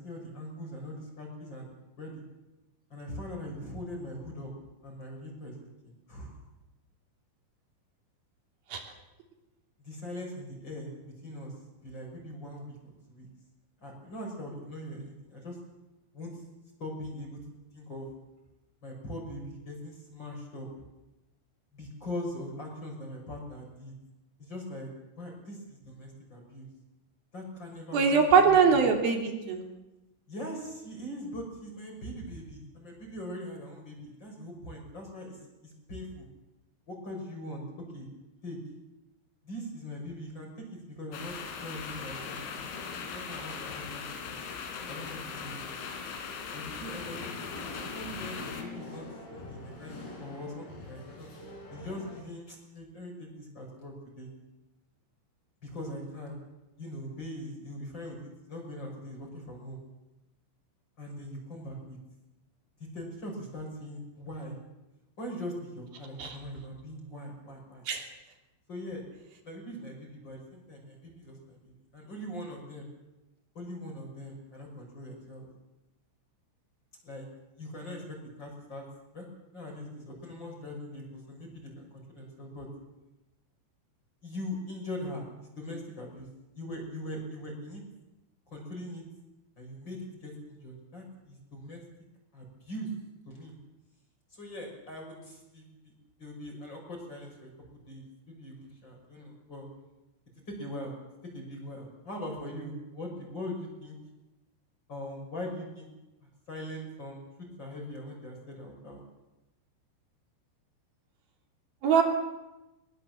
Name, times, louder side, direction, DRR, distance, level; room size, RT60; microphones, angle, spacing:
voice 1, 0.0-2.2 2.9-4.5 4.8-6.3 9.8-11.5 11.8-12.8 13.1-13.3 13.8-15.6 16.1-16.4 16.8-17.4 17.7-18.1 18.8-20.7 21.7-23.9 24.4-24.9 25.2-26.7 27.3-28.8 30.3-36.3 36.9-38.1 38.4-38.6 39.4-44.4 44.9-45.6 45.9-46.0 46.5-49.0 49.3-51.3 51.7-54.3 55.6-56.4 56.8-59.8 61.0-62.0 62.8-64.6 65.2-67.8 68.7-69.0 69.4-72.9 73.5-75.5 77.0-77.3 77.6-78.8 79.1-79.3 79.5-82.7 84.2-86.3 86.5-87.8 88.5-89.0 89.6-91.8 92.3-92.9 93.2-93.5 94.3-95.9 96.2-99.7 100.5-104.0 104.9-105.9 106.5-109.0, left 1 dB, 20° left, 1 dB, 6.4 m, -41 dB
voice 2, 27.9-29.6 66.2-66.4 67.9-68.0 111.8-112.0, right 6 dB, 50° right, 3 dB, 4.5 m, -22 dB
sound 1, 41.1-48.6, left 6 dB, 70° left, 5.2 m, -39 dB
sound 2, 47.0-52.2, left 2 dB, 45° left, 6.1 m, -44 dB
23.0 x 22.5 x 7.7 m, 1.0 s
omnidirectional pair, 5.9 m